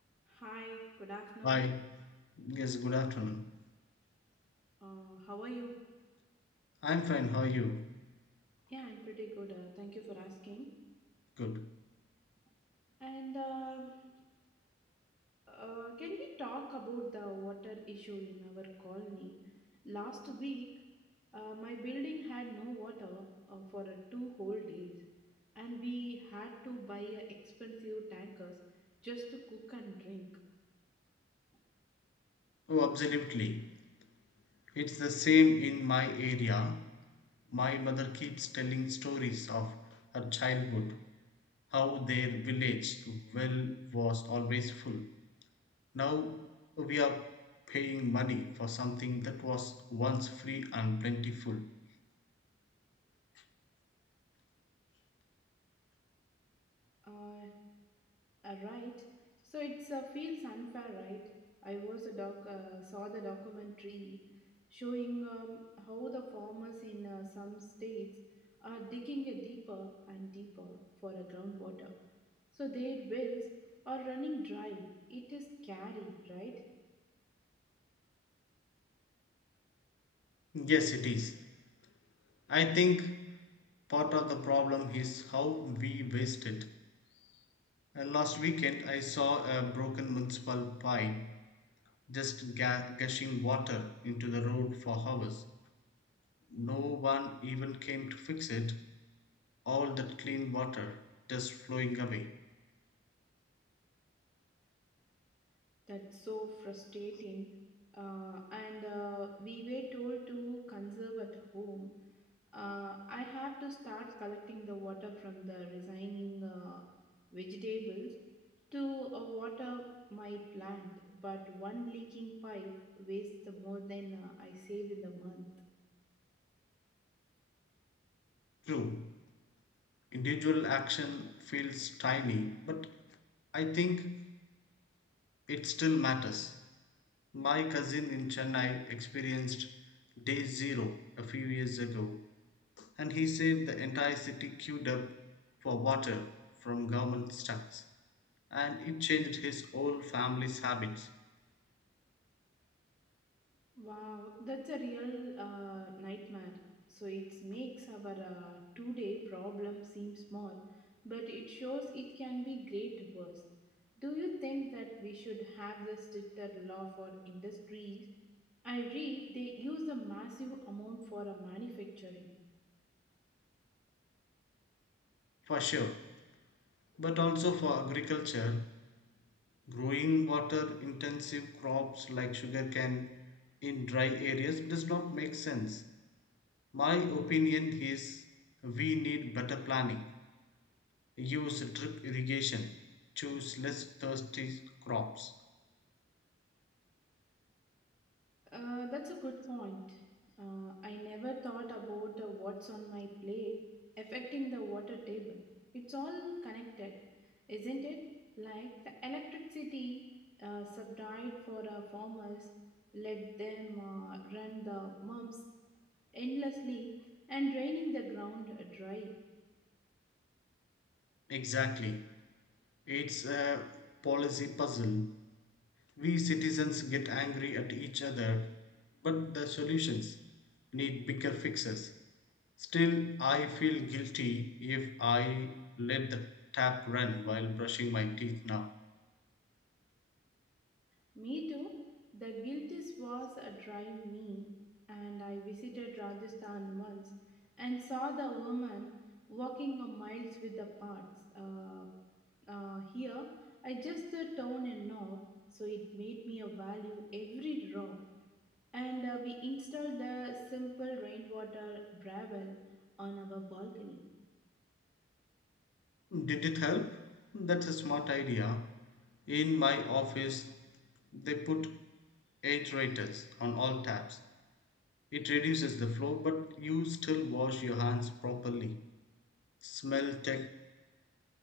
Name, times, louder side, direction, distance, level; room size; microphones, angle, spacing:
voice 1, 0.3-1.6 4.8-5.8 8.7-10.7 13.0-14.0 15.5-19.4 19.8-20.7 21.3-25.0 25.6-28.6 29.0-30.3 57.1-57.5 58.4-59.0 59.5-61.2 61.6-64.2 64.7-68.1 68.6-70.8 71.0-71.9 72.6-73.5 73.9-76.6 105.9-107.5 107.9-111.9 112.5-116.9 117.3-118.1 118.7-121.0 121.2-125.5 153.8-156.6 156.9-160.6 161.0-163.4 164.0-168.0 168.6-172.3 198.5-200.0 200.4-203.6 204.0-205.4 205.7-207.0 207.5-208.0 208.4-210.1 210.4-212.5 212.9-215.4 216.1-216.9 217.3-219.2 241.1-241.8 242.1-244.5 244.9-247.1 247.6-248.9 249.3-251.9 252.5-253.3 253.6-255.2 255.6-258.0 258.7-262.6 263.0-264.0, right 1 dB, 5° right, 1.8 m, -43 dB
voice 2, 1.4-2.0 2.4-3.5 6.8-7.9 11.4-11.7 32.7-33.7 34.8-36.9 37.5-39.8 40.1-41.0 41.7-45.1 45.9-46.5 46.8-47.3 47.7-51.7 80.5-81.4 82.5-83.2 83.9-86.7 87.9-91.4 92.1-95.4 96.5-98.8 99.7-101.0 101.3-102.4 128.7-129.1 130.1-133.0 133.5-134.3 135.5-136.6 137.3-139.7 140.2-142.2 142.8-145.2 145.6-146.3 146.6-147.8 148.5-151.1 175.5-176.0 177.0-178.7 179.7-183.1 183.6-185.8 186.7-188.2 188.6-190.1 191.2-192.8 193.2-195.3 221.3-222.1 222.9-225.2 226.0-228.6 229.0-230.2 230.7-231.9 232.6-238.7 266.1-267.1 267.3-268.7 269.3-270.6 271.1-271.9 272.4-274.2 275.1-278.9 279.6-280.5, left 5 dB, 70° left, 0.5 m, -34 dB
16.0 x 11.0 x 5.0 m
head